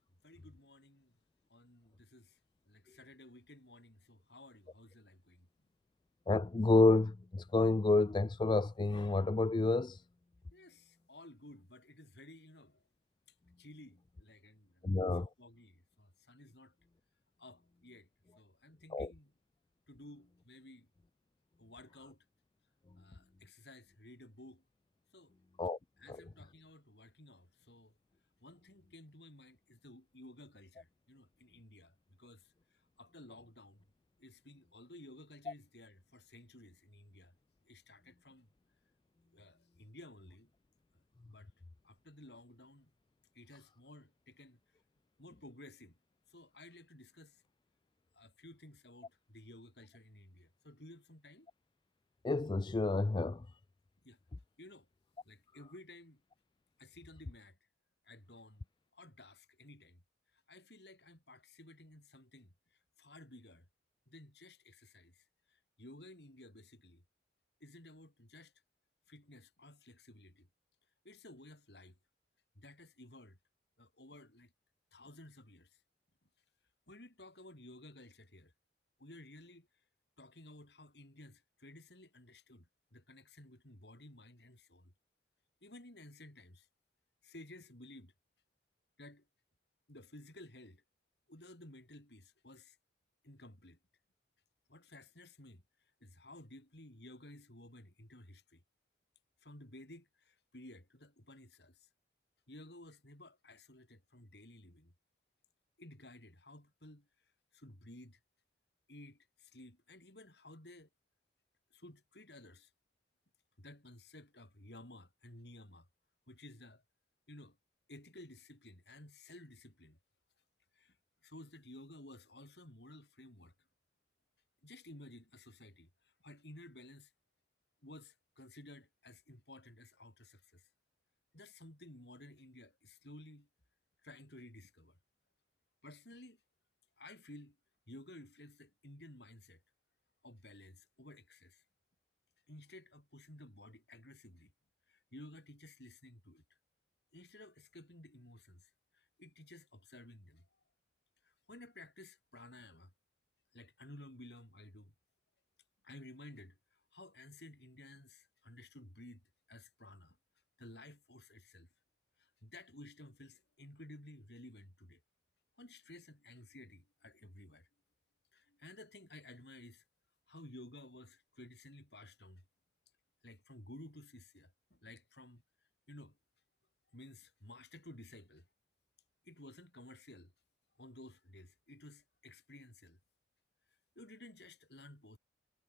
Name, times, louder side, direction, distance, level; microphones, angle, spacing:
voice 1, 0.2-1.2 1.5-2.4 2.7-5.5 10.5-12.8 13.6-14.9 15.4-16.8 17.4-18.1 18.4-19.3 19.9-20.9 21.6-22.3 23.0-24.6 25.1-25.3 26.0-28.0 28.4-32.5 33.0-33.9 34.2-37.3 37.7-38.5 39.3-40.5 41.2-41.5 41.8-42.9 43.3-44.6 45.2-46.0 46.3-47.4 48.1-51.5 54.0-54.2 54.6-54.9 55.3-56.2 56.8-57.6 58.0-58.6 58.9-60.0 60.3-63.7 64.1-67.0 67.6-68.5 69.1-70.5 71.0-72.0 72.6-73.4 73.8-74.5 74.9-75.7 76.9-78.5 79.0-79.7 80.2-84.9 85.6-86.7 87.2-88.1 89.0-89.3 89.9-90.8 91.3-92.8 93.2-93.8 94.7-95.6 96.0-98.6 99.4-101.9 102.5-104.9 105.8-107.1 107.5-108.2 108.9-110.9 111.7-112.7 113.6-115.9 116.3-116.8 117.3-117.6 117.9-120.0 120.7-121.0 121.2-123.5 124.6-127.1 127.8-130.7 131.3-133.5 134.0-135.0 135.8-136.4 137.0-137.6 137.9-139.6 140.2-141.6 142.5-144.5 144.9-146.4 147.1-150.5 151.2-152.9 153.5-154.9 155.8-159.2 159.5-160.2 160.6-161.7 162.2-165.0 165.6-167.7 168.3-169.8 170.3-172.4 173.2-175.4 175.9-176.2 176.9-178.5 179.2-180.3 180.8-183.0 184.0-185.2, left 1 dB, 70° left, 5.3 m, -55 dB
voice 2, 6.3-10.0 14.8-15.3 18.9-19.1 25.6-25.8 26.1-26.2 52.2-53.5, left 3 dB, 25° left, 0.3 m, -29 dB
head